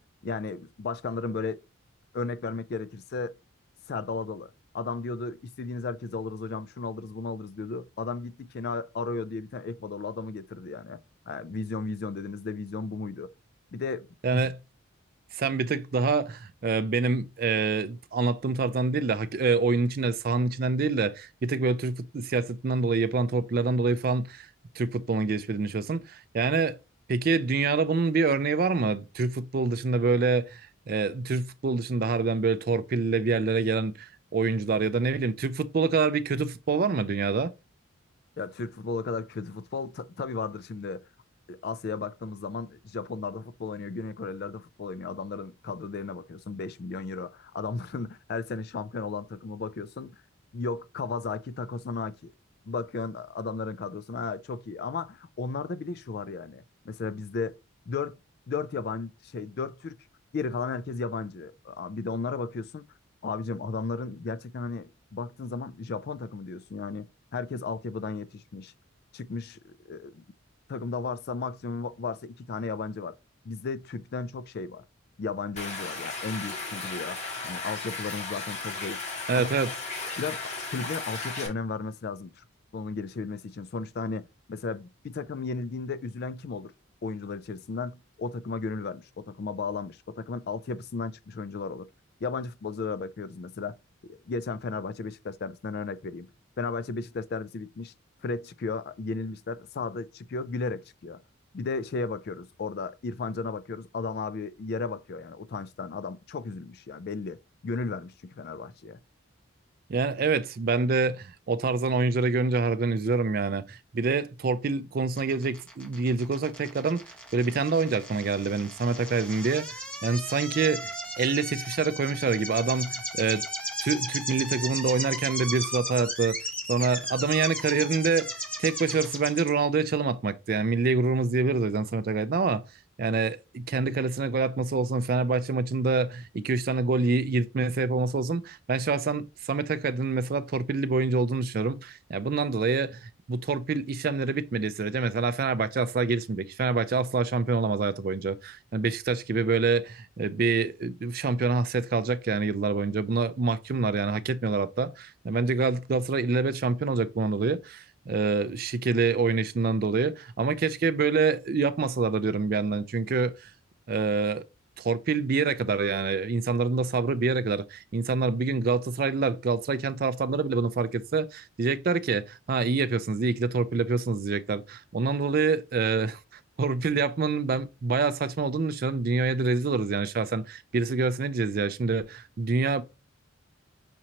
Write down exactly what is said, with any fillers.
Yani başkanların böyle örnek vermek gerekirse Serdal Adalı. Adam diyordu istediğiniz herkesi alırız hocam, şunu alırız, bunu alırız diyordu. Adam gitti Kenny Arroyo diye bir tane Ekvadorlu adamı getirdi yani. Ha, vizyon vizyon dediniz de vizyon bu muydu? Bir de Yani sen bir tık daha e, benim e, anlattığım tarzdan değil de hak- e, oyunun içinde sahanın içinden değil de bir tık böyle Türk fut- siyasetinden dolayı yapılan torpillerden dolayı falan Türk futbolunun gelişmediğini düşünüyorsun. Yani peki dünyada bunun bir örneği var mı? Türk futbolu dışında böyle e, Türk futbolu dışında harbiden böyle torpille bir yerlere gelen oyuncular ya da ne bileyim Türk futbolu kadar bir kötü futbol var mı dünyada? ya Türk futbolu kadar kötü futbol ta- tabii vardır şimdi. E, Asya'ya baktığımız zaman Japonlar da futbol oynuyor, Güney Koreliler de futbol oynuyor. Adamların kadro değerine bakıyorsun beş milyon euro. Adamların her sene şampiyon olan takımı bakıyorsun. Yok Kawasaki, Takasaki. Bakıyorsun adamların kadrosuna ha, çok iyi ama onlarda bile şu var yani. Mesela bizde dört dört yabancı şey dört Türk, geri kalan herkes yabancı. Aa, Bir de onlara bakıyorsun. Abicim adamların gerçekten hani baktığın zaman Japon takımı diyorsun yani. Herkes altyapıdan yetişmiş. Çıkmış e, takımda varsa maksimum va- varsa iki tane yabancı var. Bizde Türk'ten çok şey var. Yabancı oyuncu var ya. En büyük sıkıntı bu ya. Yani altyapılarımız zaten çok zayıf. Evet, Ama evet. biraz kulüplerin altyapıya önem vermesi lazım Türk futbolunun gelişebilmesi için. Sonuçta hani mesela bir takım yenildiğinde üzülen kim olur? Oyuncular içerisinden o takıma gönül vermiş, o takıma bağlanmış, o takımın altyapısından çıkmış oyuncular olur. Yabancı futbolculara bakıyoruz mesela. Geçen Fenerbahçe Beşiktaş derbisinden örnek vereyim. Fenerbahçe Beşiktaş derbisi bitmiş. Fred çıkıyor, yenilmişler. Sahada çıkıyor, gülerek çıkıyor. Bir de şeye bakıyoruz. Orada İrfan Can'a bakıyoruz. Adam abi yere bakıyor yani utançtan. Adam çok üzülmüş yani belli. Gönül vermiş çünkü Fenerbahçe'ye. Yani evet, ben de o tarzdan oyuncuları görünce harbiden üzülüyorum yani. Bir de torpil konusuna gelecek gelecek olsak tekrardan böyle bir tane daha oyuncu aklıma geldi benim, Samet Akaydın diye. Yani sanki elle seçmişler de koymuşlar gibi. Adam e, Tü- Türk milli takımında oynarken de bir sürü hata yaptı. Sonra adamın yani kariyerinde tek başarısı bence Ronaldo'ya çalım atmaktı. Yani milli gururumuz diyebiliriz o yüzden Samet Akaydın, ama yani kendi kalesine gol atması olsun, Fenerbahçe maçında iki üç tane gol ye- yedirtmeye sebep olması olsun. Ben şahsen Samet Akaydın'ın mesela torpilli bir oyuncu olduğunu düşünüyorum. Yani bundan dolayı bu torpil işlemleri bitmediği sürece mesela Fenerbahçe asla gelişmeyecek. Fenerbahçe asla şampiyon olamaz hayatı boyunca. Yani Beşiktaş gibi böyle e, bir bir şampiyona hasret kalacak yani yıllar boyunca. Buna mahkumlar, yani hak etmiyorlar hatta. Yani bence Gal- Galatasaray ilelebet şampiyon olacak bundan dolayı. E, şikeli oynayışından dolayı. Ama keşke böyle yapmasalar da diyorum bir yandan. Çünkü e, torpil bir yere kadar yani. İnsanların da sabrı bir yere kadar. İnsanlar bir gün Galatasaraylılar, Galatasaray kendi taraftarları bile bunu fark etse diyecekler ki ha iyi yapıyorsunuz, iyi ki de torpil yapıyorsunuz diyecekler. Ondan dolayı e, torpil yapmanın ben bayağı saçma olduğunu düşünüyorum. Dünyaya da rezil oluruz yani şahsen. Birisi görse ne diyeceğiz ya? Şimdi dünya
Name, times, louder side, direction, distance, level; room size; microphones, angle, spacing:
voice 1, 0.2-1.6 2.1-3.4 3.9-11.0 11.3-13.3 13.7-14.4 38.4-41.0 41.5-50.2 50.5-52.3 52.6-57.5 57.9-58.2 58.5-60.0 60.3-62.8 63.2-67.1 67.3-68.7 69.1-70.2 70.7-73.2 73.5-74.8 75.2-79.0 79.3-79.5 80.2-82.4 82.7-86.7 87.0-91.9 92.2-93.8 94.0-96.3 96.6-97.9 98.2-101.2 101.5-109.0, left 4 dB, 50° left, 0.3 m, -34 dB
voice 2, 14.2-14.6 15.3-24.5 24.8-26.8 27.1-37.5 79.3-79.7 109.9-117.0 117.3-120.9 121.2-123.4 123.8-126.4 126.7-128.3 128.6-132.6 133.0-163.5 163.9-164.4 164.8-182.8, right 4 dB, 45° right, 0.4 m, -26 dB
Stream, 75.6-81.5, left 3 dB, 35° left, 1.3 m, -35 dB
sound 1, 115.2-129.5, equal, 5° left, 0.8 m, -35 dB
6.0 x 2.8 x 2.9 m
head